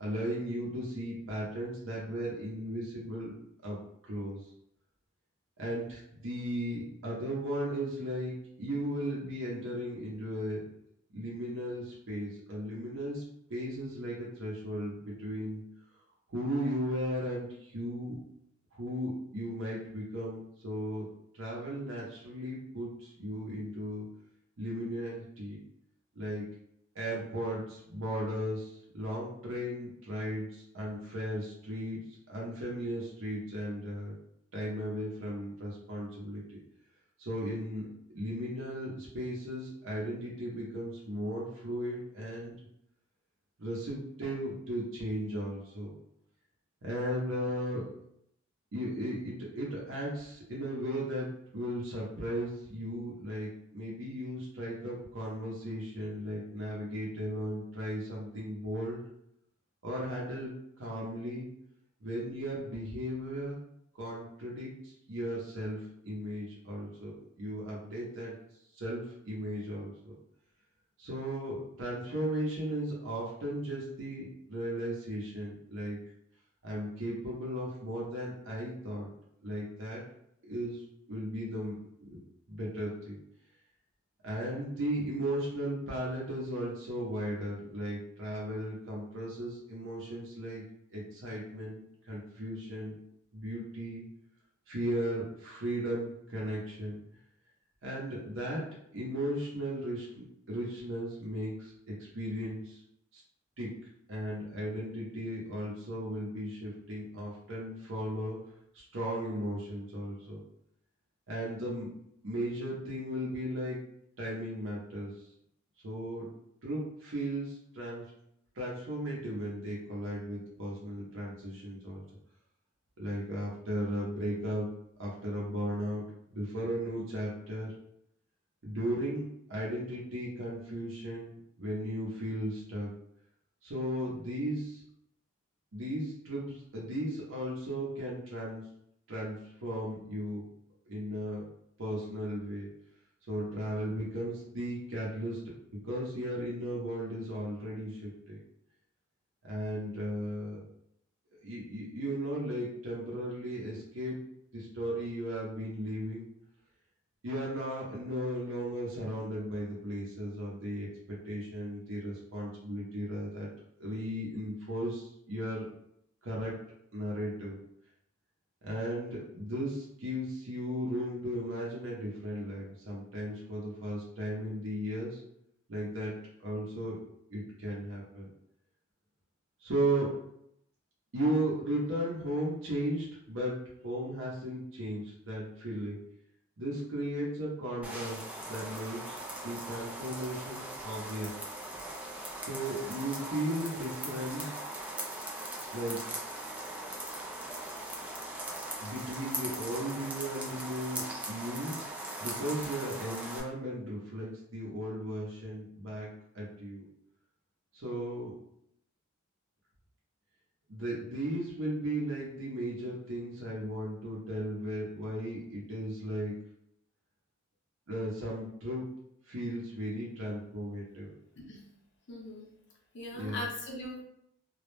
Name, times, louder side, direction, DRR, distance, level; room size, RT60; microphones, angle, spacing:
voice 1, 0.0-3.4 3.6-3.8 4.0-4.4 5.6-10.6 11.1-13.2 13.5-15.6 16.3-18.2 18.7-21.1 21.3-24.1 24.6-25.6 26.2-26.5 26.9-32.0 32.3-34.1 34.5-36.4 37.2-37.9 38.1-42.6 43.6-45.9 46.8-47.9 48.7-59.0 59.8-60.5 60.8-61.5 62.0-63.5 64.0-68.3 68.7-69.9 71.0-76.0 76.6-79.1 79.4-80.0 80.4-80.8 81.1-82.2 82.5-83.2 84.2-90.6 90.9-93.0 93.3-94.0 94.7-97.0 97.8-98.7 98.9-102.8 103.1-103.2 103.6-103.7 104.1-108.4 108.7-110.4 111.3-111.9 112.2-113.8 114.2-115.1 115.8-116.3 116.6-118.0 118.6-122.0 123.0-126.0 126.3-127.7 128.6-132.9 133.6-134.8 135.7-138.7 139.1-140.4 140.9-141.5 141.8-142.7 143.3-145.4 145.8-148.4 149.4-150.6 151.4-154.2 154.5-156.3 157.2-163.5 163.8-165.7 166.2-166.5 166.9-167.6 168.6-175.2 175.7-176.2 176.4-177.0 177.3-178.3 179.6-180.2 181.1-186.0 186.6-191.3 192.4-194.6 195.7-196.0 198.8-201.8 202.2-206.1 206.3-206.8 207.7-208.3 210.7-216.3 217.9-218.9 219.3-221.1 223.2-223.4, equal, 70° right, -4 dB, 0.7 m, -36 dB
sound 1, 187.8-203.4, right 1 dB, 5° right, 0.3 m, -40 dB
voice 2, 222.1-222.5 222.9-224.0, left 1 dB, 60° left, -1 dB, 0.7 m, -39 dB
2.2 x 2.0 x 3.1 m, 0.73 s
head